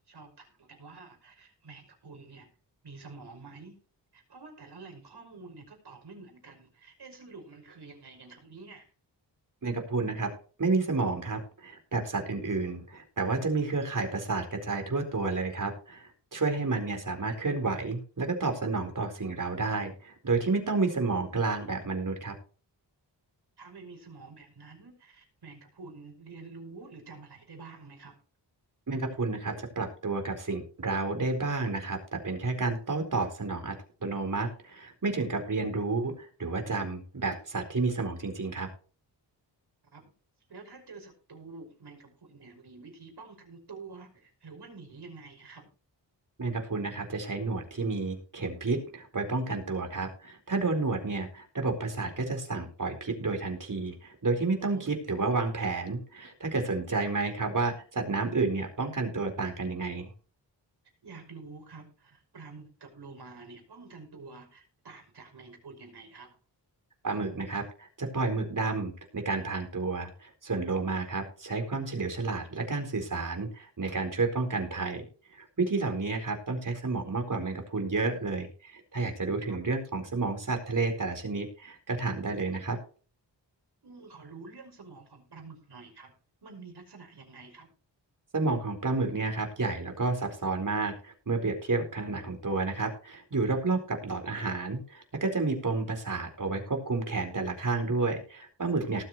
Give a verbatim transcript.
ชอบถามกันว่าแมงกะพรุนเนี่ยมีสมองไหมเพราะว่าแต่ละแหล่งข้อมูลเนี่ยก็ตอบไม่เหมือนกันเอ๊ะสรุปมันคือยังไงกันครับเนี่ยแมงกะพรุนนะครับไม่มีสมองครับแบบสัตว์อื่นๆแต่ว่าจะมีเครือข่ายประสาทกระจายทั่วตัวเลยครับช่วยให้มันเนี่ยสามารถเคลื่อนไหวแล้วก็ตอบสนองต่อสิ่งเร้าได้โดยที่ไม่ต้องมีสมองกลางแบบมนุษย์ครับถ้าไม่มีสมองแบบนั้นแมงกะพรุนเรียนรู้หรือจำอะไรได้บ้างไหมครับแมงกะพรุนนะครับจะปรับตัวกับสิ่งเร้าได้บ้างนะครับแต่เป็นแค่การโต้ตอบสนองอัตโนมัติไม่ถึงกับเรียนรู้หรือว่าจำแบบสัตว์ที่มีสมองจริงๆครับ ครับแล้วถ้าเจอศัตรูแมงกะพรุนเนี่ยมีวิธีป้องกันตัวหรือว่าหนียังไงอะครับแมงกะพรุนนะครับจะใช้หนวดที่มีเข็มพิษไว้ป้องกันตัวครับถ้าโดนหนวดเนี่ยระบบประสาทก็จะสั่งปล่อยพิษโดยทันทีโดยที่ไม่ต้องคิดหรือว่าวางแผนถ้าเกิดสนใจไหมครับว่าสัตว์น้ำอื่นเนี่ยป้องกันตัวต่างกันยังไง อยากรู้ครับปลาหมึกกับโลมาเนี่ยป้องกันตัวต่างจากแมงกะพรุนยังไงครับปลาหมึกนะครับจะปล่อยหมึกดำในการพรางตัวส่วนโลมาครับใช้ความเฉลียวฉลาดและการสื่อสารในการช่วยป้องกันภัยวิธีเหล่านี้ครับต้องใช้สมองมากกว่าแมงกะพรุนเยอะเลยถ้าอยากจะรู้ถึงเรื่องของสมองสัตว์ทะเลแต่ละชนิดก็ถามได้เลยนะครับ อืมขอรู้เรื่องสมองของปลาหมึกหน่อยครับมันมีลักษณะยังไงครับสมองของปลาหมึกเนี่ยครับใหญ่แล้วก็ซับซ้อนมากเมื่อเปรียบเทียบกับขนาดของตัวนะครับอยู่รอบๆกับหลอดอาหารแล้วก็จะมีปมประสาทเอาไว้ควบคุมแขนแต่ละข้างด้วยปลาหมึกเนี่ย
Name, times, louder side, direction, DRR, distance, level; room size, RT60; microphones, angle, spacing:
voice 1, 0.1-2.5 2.8-3.8 4.1-8.9 23.6-28.2 39.9-40.1 40.5-45.7 54.6-54.9 61.0-66.4 76.0-76.1 79.5-79.6 83.8-86.1 86.4-87.7, right 4 dB, 65° right, 3 dB, 5.7 m, -48 dB
voice 2, 9.6-10.3 10.6-22.3 28.9-33.8 34.0-38.7 46.4-60.1 67.0-75.0 75.3-82.8 88.3-99.0, right 3 dB, 45° right, 4 dB, 4.5 m, -30 dB
19.0 x 7.8 x 3.1 m, 0.38 s
wide cardioid pair, 90°, 43 cm